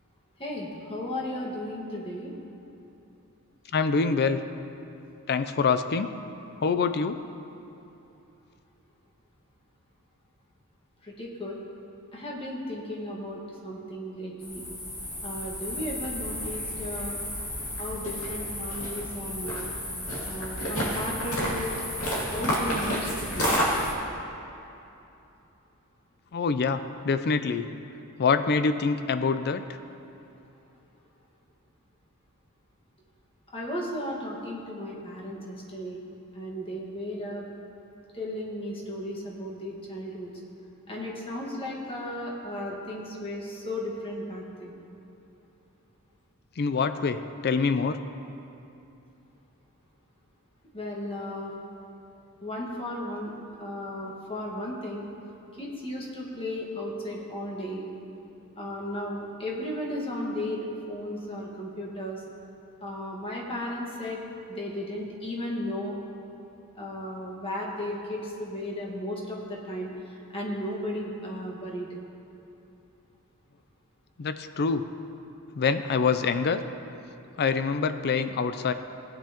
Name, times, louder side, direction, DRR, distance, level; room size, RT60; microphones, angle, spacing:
voice 1, 0.4-2.3 11.0-11.6 12.1-14.6 15.2-17.2 17.8-19.7 20.2-21.8 22.3-23.5 33.5-36.0 36.3-37.4 38.1-40.3 40.9-44.8 50.7-51.5 52.4-53.3 53.6-55.0 55.5-57.8 58.6-62.2 62.8-64.2 64.5-66.0 66.7-71.9, left 1 dB, 25° left, -3 dB, 1.6 m, -35 dB
voice 2, 3.7-4.4 5.3-6.1 6.6-7.2 26.3-27.7 28.2-29.6 46.6-48.0 74.2-74.8 75.5-76.6 77.4-78.7, left 5 dB, 50° left, 10 dB, 0.5 m, -25 dB
gravel stone walk hike suburban park crickets, 14.4-23.9, equal, 85° left, 2.3 m, -31 dB
17.0 x 9.1 x 3.0 m, 2.9 s
head